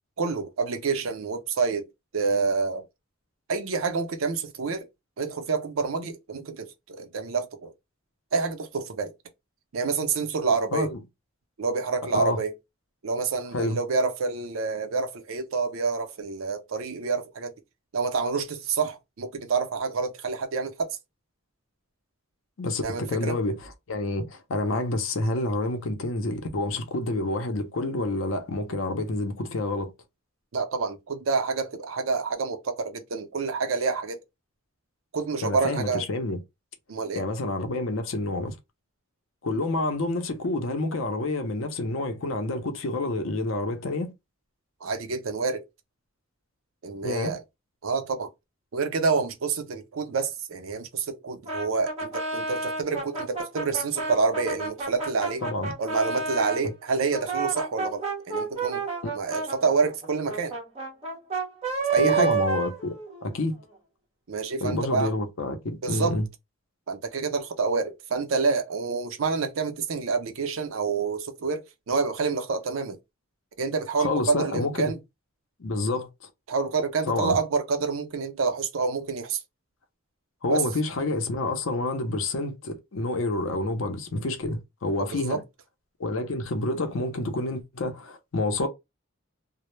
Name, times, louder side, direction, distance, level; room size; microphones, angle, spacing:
voice 1, 0.2-2.8 3.5-4.9 5.2-7.7 8.3-9.1 9.7-10.9 11.6-12.6 13.0-17.5 17.9-21.0 22.8-23.4 30.5-34.2 35.1-36.1 36.9-37.3 44.8-45.7 46.8-47.4 47.8-48.3 48.7-55.5 55.8-58.8 59.1-60.5 61.9-62.3 64.3-65.1 65.8-66.2 66.9-73.0 73.6-75.0 76.5-79.4 80.5-80.6 85.0-85.4, right 4 dB, 80° right, 0.5 m, -28 dB
voice 2, 22.6-29.9 35.4-36.4 37.1-38.6 39.4-44.1 47.0-47.4 55.4-55.7 62.0-62.9 63.2-63.6 64.6-66.3 74.0-74.9 75.6-76.1 77.1-77.4 80.4-85.4 86.0-88.7, left 2 dB, 70° left, 0.5 m, -28 dB
Brass instrument, 51.4-56.6 57.1-63.4, right 5 dB, 30° right, 0.8 m, -30 dB
2.1 x 2.0 x 3.0 m
head